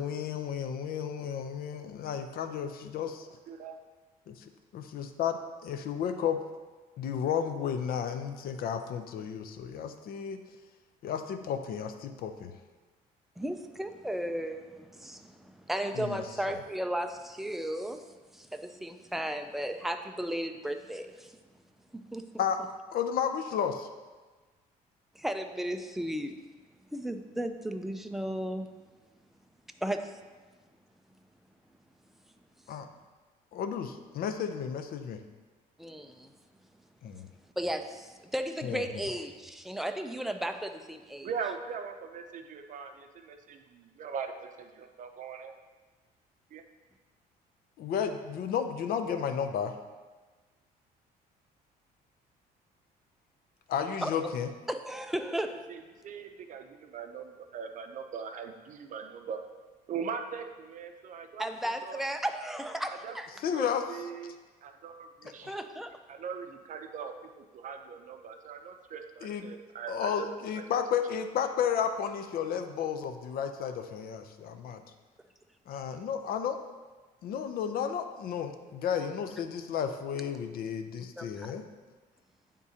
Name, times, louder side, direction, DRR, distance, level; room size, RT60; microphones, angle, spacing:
voice 1, 0.0-3.3 4.3-4.4 4.7-5.4 5.6-6.4 7.0-10.4 11.0-12.5 15.9-16.2 22.4-22.6 22.9-23.9 32.7-32.9 33.5-35.2 37.0-37.3 38.6-38.8 47.8-49.7 53.7-54.5 63.4-63.8 65.2-65.6 69.2-69.5 69.9-74.8 75.7-76.6 77.2-81.6, left 8 dB, 60° left, 8 dB, 0.5 m, -32 dB
voice 2, 3.5-3.8 41.2-45.5 46.5-46.6 55.7-59.4 59.9-61.5 61.8-62.0 62.9-63.1 63.5-65.5 66.1-70.3, right 6 dB, 50° right, 6 dB, 0.6 m, -40 dB
voice 3, 13.4-18.1 18.3-21.4 21.9-22.2 25.2-26.3 26.9-28.7 29.8-30.1 35.8-36.3 37.6-41.3 54.0-54.3 54.7-55.7 61.4-63.3 65.3-66.0 81.0-81.5, right 1 dB, ahead, 6 dB, 0.4 m, -35 dB
9.5 x 3.7 x 2.8 m, 1.3 s
cardioid pair, 110°, 17 cm